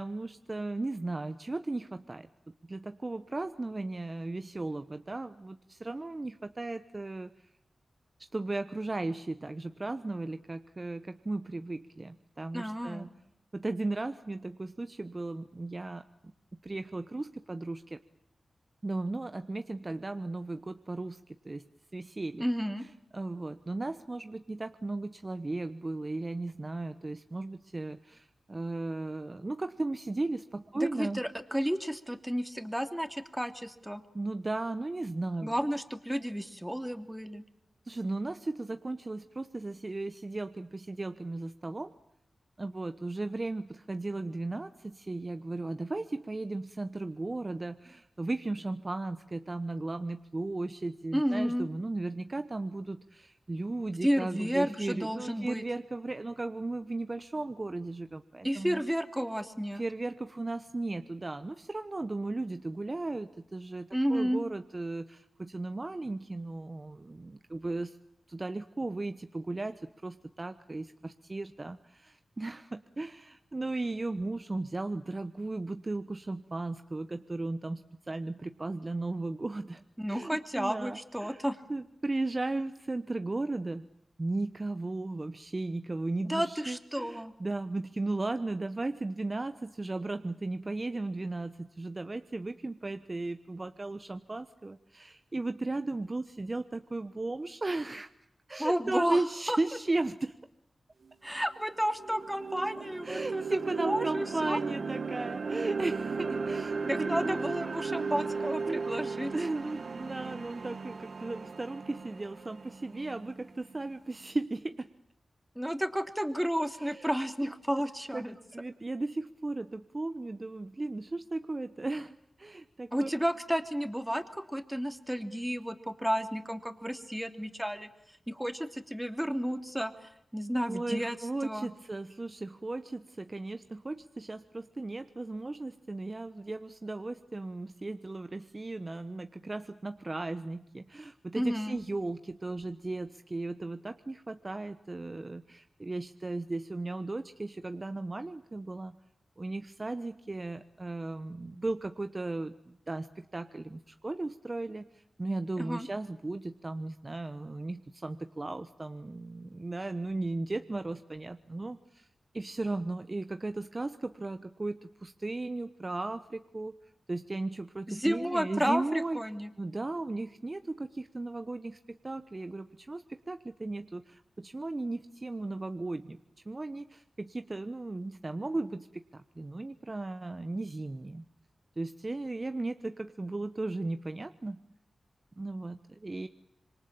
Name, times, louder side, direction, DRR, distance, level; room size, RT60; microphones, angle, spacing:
voice 1, 0.0-7.3 8.2-13.1 13.5-16.1 16.5-18.0 18.8-21.7 21.9-22.4 23.1-31.2 34.1-35.6 37.8-41.9 42.6-58.8 59.7-68.0 68.3-81.4 81.7-83.8 84.2-98.1 98.5-100.4 103.0-107.4 108.7-108.8 109.3-114.9 116.8-117.1 117.4-117.8 118.1-118.2 118.5-123.1 130.7-149.0 149.4-162.1 162.3-166.8 167.1-169.2 169.6-176.2 176.4-181.2 181.8-184.6 185.4-186.3, right 2 dB, 40° right, 10 dB, 1.1 m, -36 dB
voice 2, 12.5-13.1 22.4-22.8 30.8-34.0 35.4-37.4 51.1-51.7 54.0-55.6 58.4-59.8 63.9-64.4 80.0-81.6 86.2-87.3 98.6-99.2 99.5-99.6 101.2-104.6 106.8-109.3 115.5-118.4 122.9-127.9 128.3-131.2 131.4-131.7 141.3-141.8 155.6-155.9 167.9-169.5, equal, 5° right, 8 dB, 3.0 m, -32 dB
sound 1, 101.1-101.2 101.6-113.6, right 4 dB, 70° right, 1.8 m, -36 dB
26.5 x 23.0 x 8.9 m, 0.77 s
cardioid pair, 50°, 0 cm